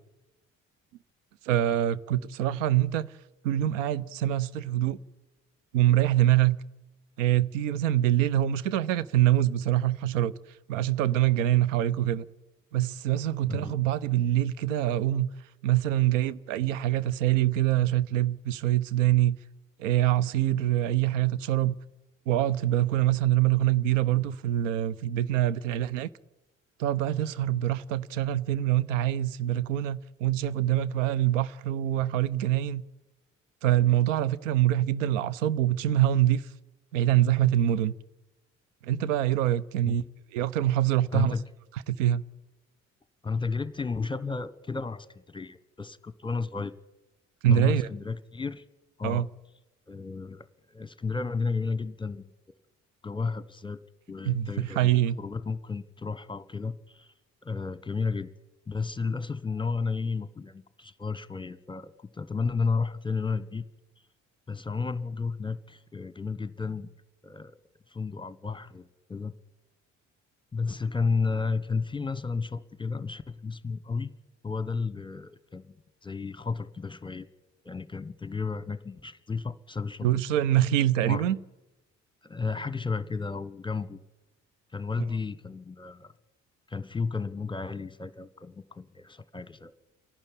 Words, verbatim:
فكنت بصراحة إن أنت طول اليوم قاعد سامع صوت الهدوء ومريح دماغك. آآ تيجي مثلًا بالليل، هو مشكلته الوحيدة كانت في الناموس بصراحة والحشرات، بقى عشان أنت قدامك جناين حواليك وكده. بس مثلًا كنت أنا آخد بعضي بالليل كده، أقوم مثلًا جايب أي حاجة تسالي وكده، شوية لِب، شوية سوداني، آآ عصير، أي حاجة تتشرب، وأقعد في البلكونة مثلًا، عندنا بلكونة كبيرة برضه في ال في بيتنا، بيت العيلة هناك. تقعد بقى تسهر براحتك، تشغّل فيلم لو أنت عايز في البلكونة، وأنت شايف قدامك بقى البحر وحواليك جناين. فالموضوع على فكرة مريح جدًا للأعصاب، وبتشم هوا نضيف بعيد عن زحمة المدن. أنت بقى إيه رأيك؟ يعني إيه أكتر محافظة رُحتها أنا مثلًا تج- ارتحت فيها؟ أنا تجربتي مشابهة كده مع اسكندرية، بس كنت وأنا صغير. كنا بنروح إسكندرية. اسكندرية كتير. آه. آه. آه، اسكندرية مدينة جميلة جدا، جواها بالذات، وأنت يبقى ليك حقيقي. خروجات ممكن تروحها وكده. آه، جميلة جدا. بس للأسف إن هو أنا إيه ما كنت- يعني كنت صغير شوية، فكنت أتمنى إن أنا أروحها تاني وأنا كبير. بس عموما هو الجو هناك آه، جميل جدا. آه، الفندق على البحر وكذا. بس كان كان في مثلا شط كده مش فاكر اسمه قوي. هو ده اللي كان زي خطر كده شوية. يعني كان تجربة هناك مش لطيفة بسبب الشط اللي شاطئ النخيل مرة. تقريبًا؟ آه، حاجة شبه كده وجنبه. كان آه. والدي كان كان فيه، وكان الموج عالي ساعتها، وكان ممكن يحصل حاجة ساعتها.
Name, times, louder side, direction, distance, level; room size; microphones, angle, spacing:
voice 1, 1.4-3.1 3.4-5.0 5.7-6.6 7.2-10.3 10.7-12.3 12.7-15.3 15.6-19.4 19.8-21.7 22.3-26.1 26.8-32.8 33.6-36.5 36.9-37.9 38.8-40.0 40.3-41.3 41.9-42.2 47.4-47.9 49.0-49.3 54.3-55.2 80.0-81.4, right 13 dB, 75° right, 0.7 m, -25 dB
voice 2, 41.1-41.4 43.2-46.7 47.5-48.6 49.0-49.2 49.9-52.3 53.0-53.8 54.1-57.1 57.4-58.3 58.7-63.7 64.5-66.9 67.2-67.5 67.9-69.3 70.5-74.1 74.4-75.7 76.0-77.3 77.6-80.1 81.1-81.2 82.2-84.0 84.7-86.1 86.7-89.7, left 4 dB, 10° left, 1.2 m, -32 dB
28.0 x 11.5 x 9.9 m
figure-of-eight pair, 50°, 39 cm